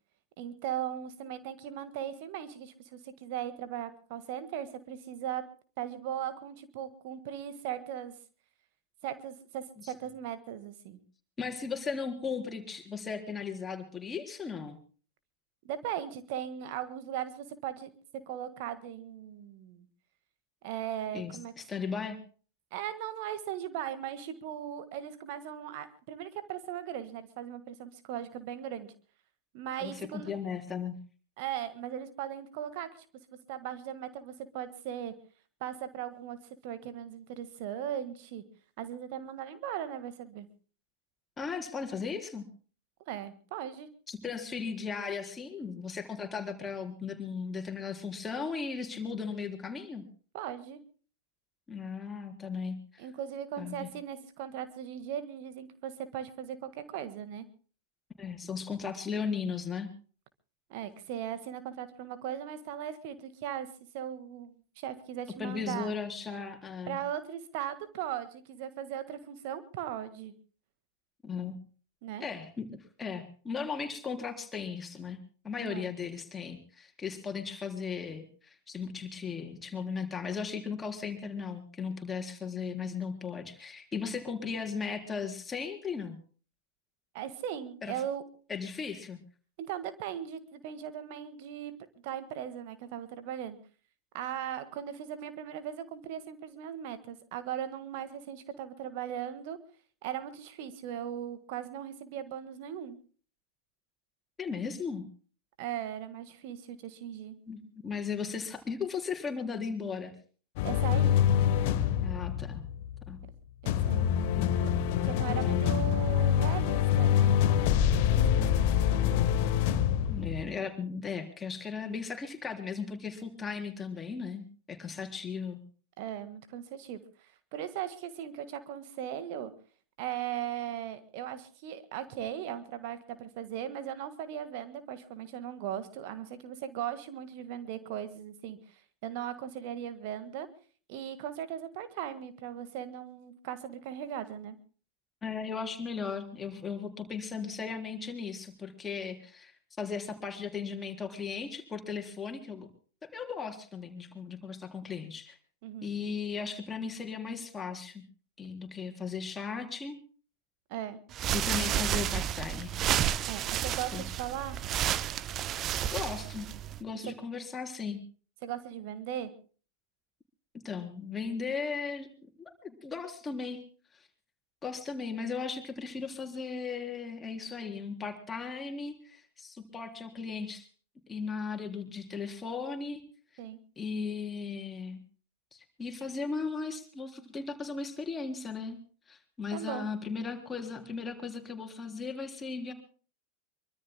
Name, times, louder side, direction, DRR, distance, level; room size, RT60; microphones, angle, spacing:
voice 1, 0.4-5.4 5.8-8.1 9.0-11.0 15.6-17.9 18.3-19.9 20.6-21.5 22.7-28.9 29.5-30.3 31.4-33.0 33.5-35.1 35.6-38.4 38.8-40.5 43.1-43.9 50.3-50.8 53.0-57.4 60.7-63.7 63.9-65.9 66.9-70.3 72.0-72.2 75.6-75.8 87.1-88.2 89.6-91.7 92.0-93.6 94.1-99.6 100.0-103.0 105.6-107.3 110.6-111.2 113.6-114.0 114.6-117.4 118.2-119.2 126.0-127.0 127.5-129.5 130.0-140.5 140.9-144.5 155.6-155.9 160.7-161.0 163.3-164.6 167.0-167.1 168.4-169.3 183.4-183.6 189.5-189.9, right 10 dB, 50° right, 12 dB, 1.6 m, -38 dB
voice 2, 11.4-14.8 21.1-22.2 29.8-31.0 41.4-42.5 44.1-50.0 51.7-53.0 53.6-53.9 58.2-59.9 65.4-67.0 71.2-71.6 72.2-72.7 73.0-75.2 75.4-86.2 87.8-87.9 88.5-89.2 104.4-105.1 107.5-110.1 112.0-112.6 113.1-113.2 114.4-114.5 115.4-115.8 120.1-125.6 145.2-149.5 149.8-152.7 153.0-155.4 155.8-158.0 158.4-160.0 161.3-162.8 163.9-164.0 165.7-166.5 166.8-168.0 170.6-173.6 174.6-180.7 181.1-183.0 183.8-185.0 185.5-188.8 189.1-192.7, left 5 dB, 15° left, 4 dB, 3.7 m, -37 dB
sound 1, 110.6-113.3 113.7-120.4, left 9 dB, 50° left, 1.3 m, -26 dB
sound 2, 161.1-166.8, right 11 dB, 30° right, 0.7 m, -31 dB
24.5 x 24.0 x 2.2 m, 0.40 s
figure-of-eight pair, 90°, 0 cm